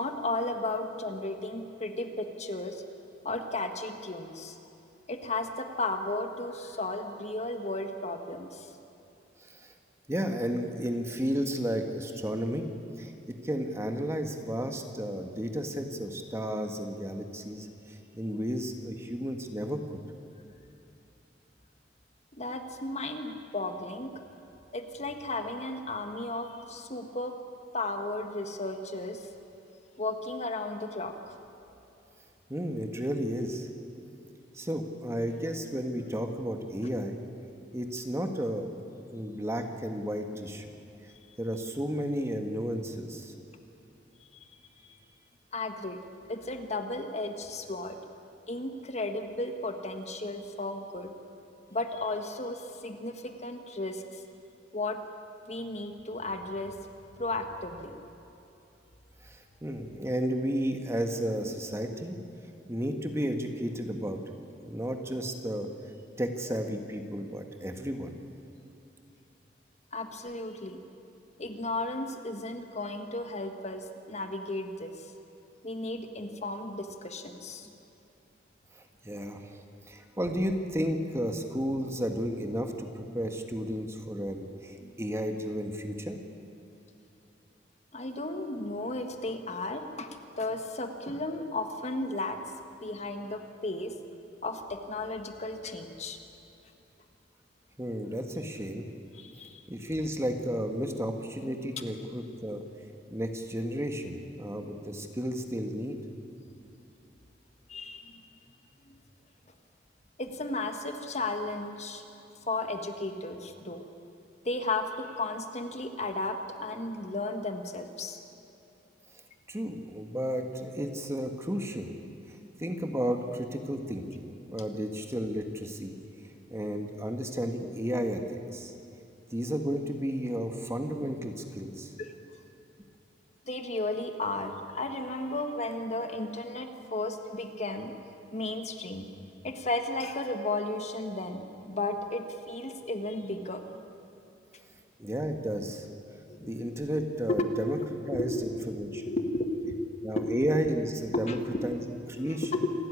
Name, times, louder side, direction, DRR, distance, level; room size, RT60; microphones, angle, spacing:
voice 1, 0.0-2.8 3.2-4.6 5.1-8.7 22.4-24.1 24.7-27.3 27.7-29.3 30.0-31.4 45.5-46.0 46.3-48.0 48.5-51.1 51.7-54.2 54.7-55.0 55.5-56.8 57.2-58.0 69.9-70.8 71.4-75.1 75.6-77.7 84.8-85.0 87.9-92.4 92.8-93.9 94.4-96.2 99.1-99.6 107.7-108.2 108.8-109.0 110.2-112.0 112.4-113.9 114.4-118.2 132.0-132.1 133.5-137.9 138.3-139.1 139.4-143.6 146.3-146.4 147.3-147.5 148.0-148.4 148.9-149.8 150.1-150.3 151.1-151.9 152.5-152.7, left 2 dB, 40° left, 6 dB, 1.6 m, -34 dB
voice 2, 9.4-9.7 10.1-12.7 13.0-19.8 32.5-33.7 34.5-37.2 37.7-38.7 39.1-40.7 41.0-41.1 41.4-43.3 59.2-62.2 62.7-64.2 64.6-65.7 66.2-68.2 78.7-86.2 97.8-98.9 99.7-102.6 103.1-106.0 119.5-122.0 122.3-125.9 126.5-128.7 129.3-131.9 145.0-145.9 146.4-147.8 148.1-149.0 150.0-151.4 151.6-152.5, equal, 15° right, 5 dB, 1.6 m, -33 dB
27.0 x 13.5 x 10.0 m, 2.9 s
head